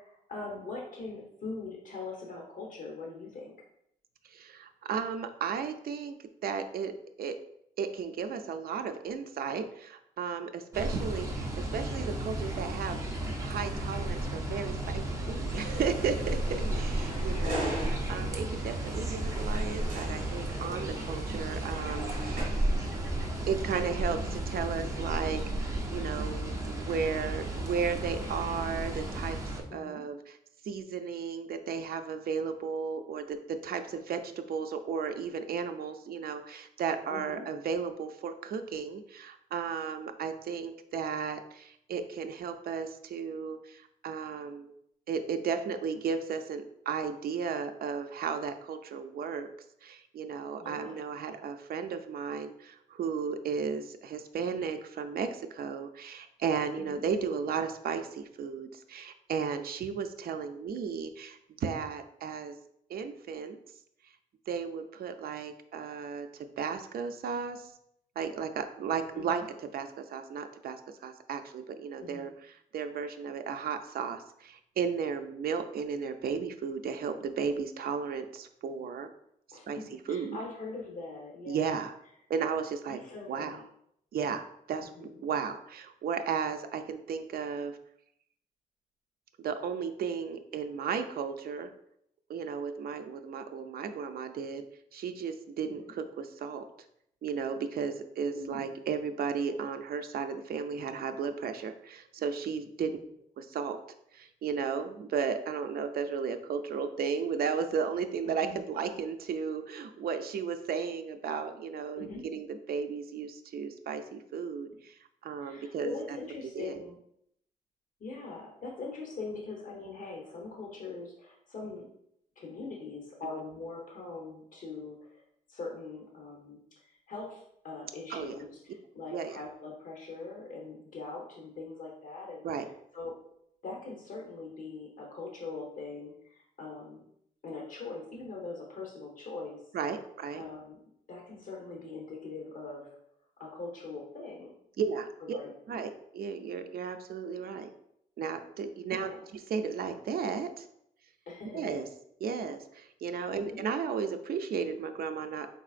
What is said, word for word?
Um, what can food tell us about culture? What do you think? Um, I think that it it it can give us a lot of insight, um, especially especially the cultures that have high tolerance for very spicy food. You know, um, it can definitely give us a lot of insight, I think, on the culture. Um, it kind of helps to tell us, like, you know, where where they are, the types of seasoning that they have available, or the, the types of vegetables, or, or even animals, you know, that are Hmm. available for cooking. um, I think that it can help us to um, it, it definitely gives us an idea of how that culture works. You know, I Yeah. know I had a friend of mine who is Hispanic from Mexico, and you know, Hmm. they do a lot of spicy foods. And she was telling me that as infants, they would put like a Tabasco sauce, like like a like like Hmm. a Tabasco sauce, not Tabasco sauce actually, but you know, their Hmm. their version of it, a hot sauce, in their milk and in their baby food to help the baby's tolerance for spicy food. I've heard of that. Yeah. Yeah, and I was just like, That's so "Wow." funny. Yeah, that's Hmm. wow. Whereas I can think of the only thing in my culture, you know, with my with my what my grandma did, she just didn't Hmm. cook with salt, you know, because it's like Mm. everybody on her side of the family had high blood pressure. So she didn't cook with salt, you know, but I don't know if that's really a cultural thing, but that was the only thing that I could Hmm. liken to what she was saying about, you know, Hmm. getting the babies used to spicy food, um, Well, because that's that's what they did. interesting. Yeah, that's interesting because I mean, hey, some cultures, some communities are Mhm. more prone to certain um, health uh, Oh, yeah. issues Yeah, like yeah, yeah. high blood pressure and gout and things like that. And Right. so that can certainly be a cultural thing um, and a choice, even though that was a personal choice, Right, right. um, that can certainly be indicative of a cultural thing. Yeah, So, yeah, like, right. Yeah, you're you're absolutely right. Now that you now yeah. that you said it like that, yes, yes. You know, and and I always appreciated my grandma not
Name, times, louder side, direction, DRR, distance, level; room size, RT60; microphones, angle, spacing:
voice 1, 0.0-3.5 16.5-17.6 29.7-30.0 37.1-37.5 50.6-51.0 56.8-57.0 69.1-69.5 72.0-72.3 79.5-81.8 82.9-83.7 84.8-85.2 95.7-95.9 98.3-98.6 102.8-103.1 108.2-108.6 112.0-112.2 115.4-117.0 118.0-121.9 122.4-125.2 125.5-132.4 132.9-133.1 133.6-137.0 137.4-139.6 140.3-140.8 141.1-142.9 143.4-144.5 145.3-145.8 148.9-149.2 151.3-151.6 153.2-153.6, left 3 dB, 60° left, -1 dB, 1.0 m, -42 dB
voice 2, 4.3-6.1 6.4-7.4 7.8-13.0 13.4-22.7 23.5-29.4 29.7-30.4 30.7-44.7 45.1-49.5 49.8-62.6 62.9-63.6 64.5-67.7 68.2-72.3 72.7-79.1 79.7-79.8 80.1-80.4 81.5-81.9 82.3-83.0 83.3-83.6 84.1-87.7 89.4-91.7 92.3-94.6 94.9-96.6 97.2-102.9 103.4-103.8 104.1-114.9 115.2-116.2 116.5-116.8 128.1-128.4 129.1-129.4 132.4-132.6 139.7-140.4 144.8-145.4 145.7-147.7 148.2-150.7 151.5-151.9 152.2-155.5, right 6 dB, 75° right, 7 dB, 0.5 m, -34 dB
sound 1, 10.7-29.6, right 1 dB, 20° right, 0.6 m, -33 dB
sound 2, 15.5-22.4, right 1 dB, 55° right, 1.6 m, -41 dB
4.7 x 4.0 x 2.5 m, 0.73 s
wide cardioid pair, 155°, 16 cm